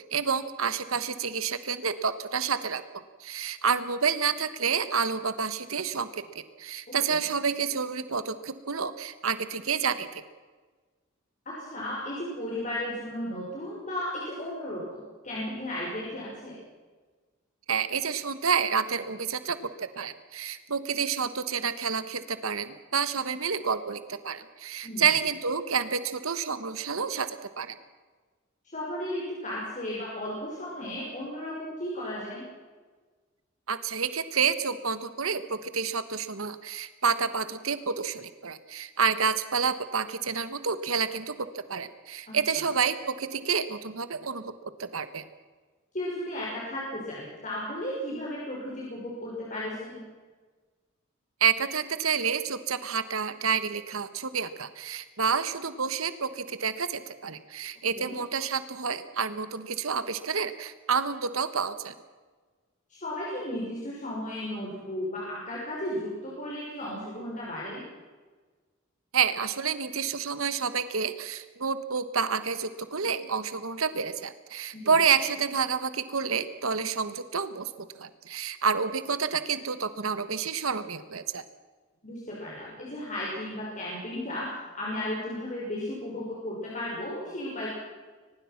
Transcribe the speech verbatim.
এবং আশেপাশে চিকিৎসা কেন্দ্রের তথ্যটা সাথে রাখুন। আর মোবাইল না থাকলে আলো বা বাঁশি দিয়ে সংকেত দিন। তাছাড়া সবাইকে জরুরি পদক্ষেপগুলো আগে থেকেই জানিয়ে দিন। আচ্ছা, এই যে পরিবারের জন্য নতুন বা একটু অন্যরকম ক্যাম্পিং এর আইডিয়া কি আছে? হ্যাঁ, এই যে সন্ধ্যায় রাতের অভিযাত্রা করতে পারেন, প্রকৃতির শব্দ চেনা খেলা খেলতে পারেন, বা সবাই মিলে গল্প লিখতে পারেন। হুম। চাইলে কিন্তু ক্যাম্পের ছোট সংগ্রহশালাও সাজাতে পারেন। শহরের একটু কাছে বা অল্প সময়ে অন্যরকম কি করা যায়? আচ্ছা, এক্ষেত্রে চোখ বন্ধ করে প্রকৃতির শব্দ শোনা, পাতা পাথর দিয়ে প্রদর্শনী করা, আর গাছপালা বা পাখি চেনার মতো খেলা কিন্তু করতে পারেন। এতে আচ্ছা, সবাই প্রকৃতিকে নতুন ভাবে অনুভব করতে পারবে। কেউ যদি একা থাকতে চায় তাহলে কিভাবে প্রকৃতি উপভোগ করতে পারে সে? একা থাকতে চাইলে চুপচাপ হাঁটা, ডায়েরি লেখা, ছবি আঁকা, বা শুধু বসে প্রকৃতি দেখা যেতে পারে। এতে ওকে। মনটা শান্ত হয় আর নতুন কিছু আবিষ্কারের আনন্দটাও পাওয়া যায়। সবাইকে নির্দিষ্ট সময়ে নোটবুক বা আঁকার কাজে যুক্ত করলে কি অংশগ্রহণটা বাড়ে? হ্যাঁ, আসলে নির্দিষ্ট সময়ে সবাইকে নোটবুক বা আঁকায় যুক্ত করলে অংশগ্রহণটা বেড়ে যায়। হুম। পরে একসাথে ভাগাভাগি করলে দলের সংযোগটাও মজবুত হয়, আর অভিজ্ঞতাটা কিন্তু তখন আরো বেশি স্মরণীয় হয়ে যায়। বুঝতে পারলাম। এই যে হাইকিং বা ক্যাম্পিংটা আমি আরো কিভাবে বেশি উপভোগ্য করতে পারবো সেই উপায়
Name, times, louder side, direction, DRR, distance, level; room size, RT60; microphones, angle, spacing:
voice 1, 0.1-2.8 3.2-6.2 6.6-10.2 17.7-27.7 33.7-44.5 44.8-45.2 51.4-61.9 69.1-81.4, right 6 dB, 90° right, 12 dB, 1.4 m, -29 dB
voice 2, 6.9-7.2 11.5-16.6 24.8-25.1 28.7-32.4 42.3-42.4 45.9-50.0 58.0-58.1 62.9-67.8 74.7-75.0 82.0-87.7, left 1 dB, 35° left, -5 dB, 5.9 m, -35 dB
23.5 x 20.0 x 6.0 m, 1.4 s
head